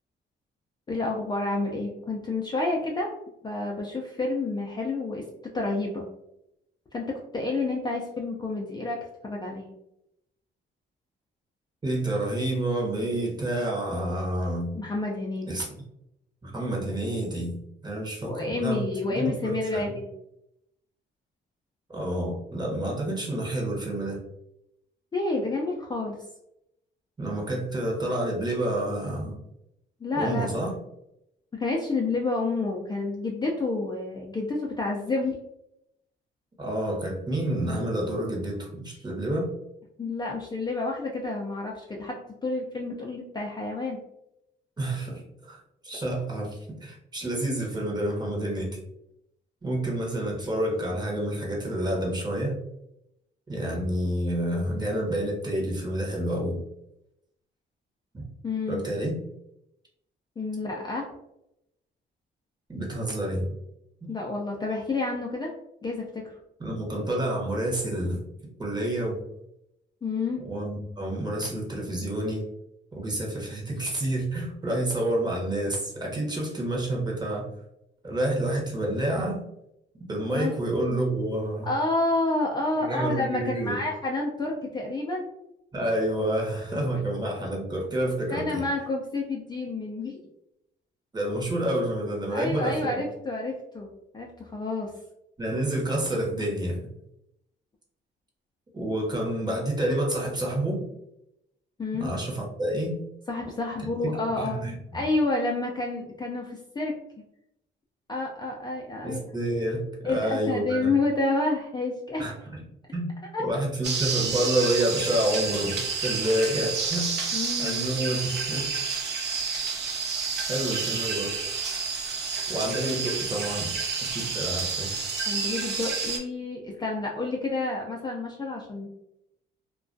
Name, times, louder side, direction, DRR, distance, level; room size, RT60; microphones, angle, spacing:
voice 1, 0.9-3.1 3.4-5.2 5.5-6.1 6.9-7.0 7.3-9.0 9.2-9.7 14.8-15.5 18.2-20.1 25.1-26.1 30.0-30.5 31.5-35.3 40.0-42.2 42.4-44.0 58.4-58.8 60.4-61.1 64.1-65.5 65.8-66.2 70.0-70.4 80.3-80.5 81.7-85.3 88.3-90.2 92.3-93.9 94.1-94.9 101.8-102.1 103.3-104.6 104.9-106.9 108.1-109.2 110.0-112.3 113.3-113.5 117.3-117.8 125.3-128.9, left 2 dB, 20° left, -1 dB, 0.4 m, -29 dB
voice 2, 11.8-14.7 15.5-15.7 16.4-17.6 17.8-19.9 21.9-24.2 27.2-29.4 30.2-30.7 36.6-39.5 44.8-45.6 45.8-48.8 49.6-52.6 53.5-56.6 58.1-58.2 58.7-59.2 62.7-63.5 64.0-64.1 66.6-68.2 68.6-69.2 70.5-72.4 72.9-77.5 78.0-79.4 80.1-81.7 82.8-83.8 85.7-88.6 91.1-93.0 95.4-96.8 98.7-100.8 102.0-103.0 103.8-105.0 109.0-110.9 112.2-112.6 112.9-113.1 113.4-118.7 120.5-121.3 122.5-123.7 124.0-124.9, right 1 dB, 20° right, -2 dB, 0.8 m, -29 dB
sound 1, 113.8-126.2, right 5 dB, 60° right, 0.6 m, -29 dB
2.3 x 2.2 x 2.5 m, 0.82 s
cardioid pair, 90°, 20 cm